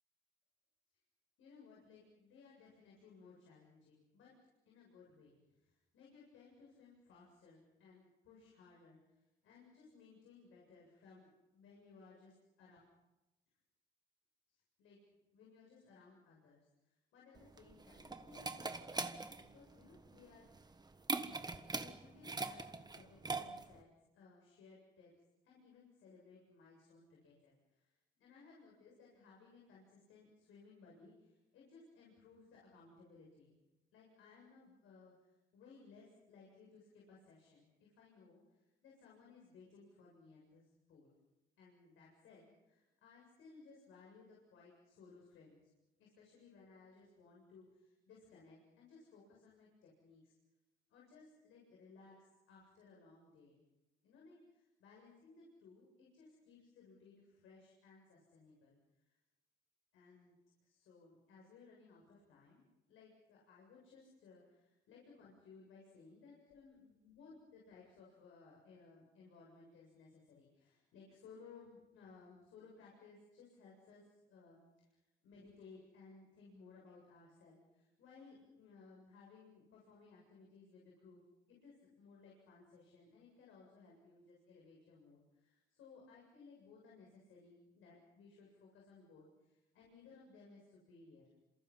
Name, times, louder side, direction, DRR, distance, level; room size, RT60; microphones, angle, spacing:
voice 1, 1.4-4.3 4.6-12.8 14.5-15.0 15.3-20.7 21.8-23.9 24.1-25.1 25.4-27.9 28.2-33.6 33.9-41.1 41.6-45.6 46.0-50.3 50.9-53.6 54.0-58.8 59.1-59.2 59.9-60.3 60.6-75.0 75.2-81.2 81.5-91.2, left 4 dB, 85° left, -3 dB, 7.6 m, -61 dB
sound 1, 17.4-23.8, right 3 dB, 20° right, 1.5 m, -42 dB
28.5 x 27.5 x 5.8 m, 1.0 s
cardioid pair, 90°, 20 cm